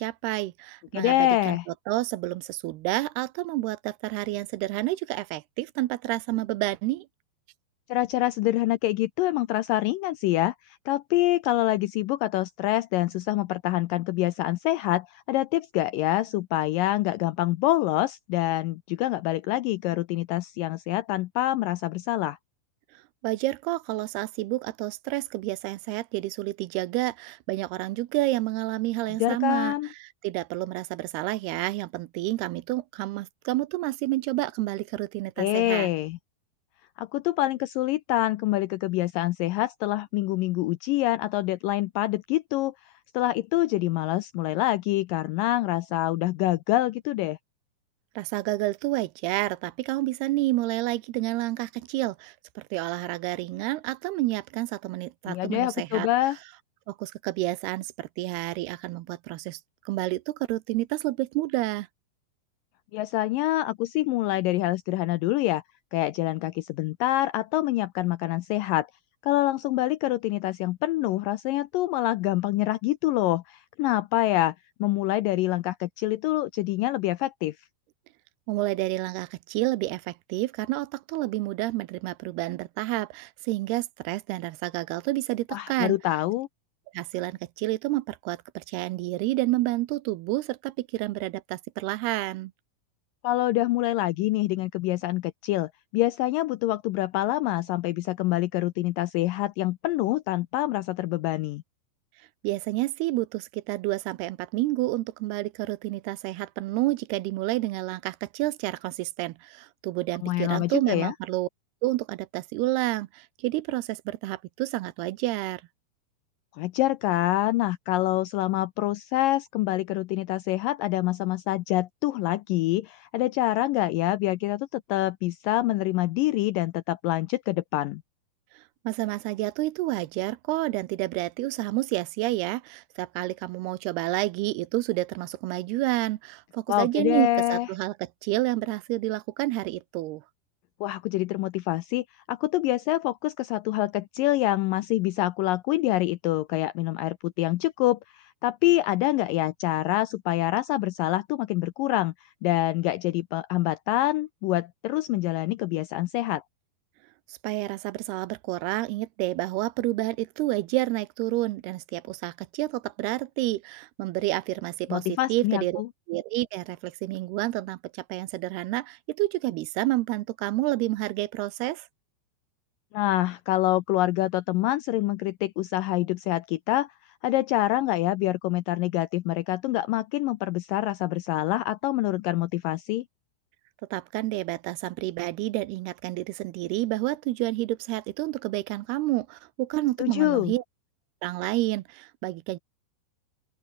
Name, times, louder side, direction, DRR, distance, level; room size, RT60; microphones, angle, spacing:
voice 1, 0.0-1.6 1.9-7.1 23.2-29.7 30.2-35.9 48.2-56.1 56.9-59.6 59.9-61.9 78.5-86.0 86.9-92.5 102.4-111.5 111.8-115.6 128.5-140.2 157.3-165.8 166.1-171.9 183.9-190.6 191.2-192.6, right 18 dB, 90° right, 2.8 m, -29 dB
voice 2, 0.9-1.7 7.9-22.4 29.2-29.9 35.4-36.2 37.0-42.7 43.1-47.4 55.3-56.4 62.9-65.6 65.9-68.9 69.2-74.6 74.8-77.5 85.5-86.5 93.2-101.6 110.2-111.1 116.6-128.0 136.7-137.7 140.8-152.1 152.4-156.4 164.9-165.9 172.9-176.9 177.2-183.1 190.0-190.5, left 16 dB, 90° left, 2.0 m, -26 dB
open air
omnidirectional pair, 4.6 m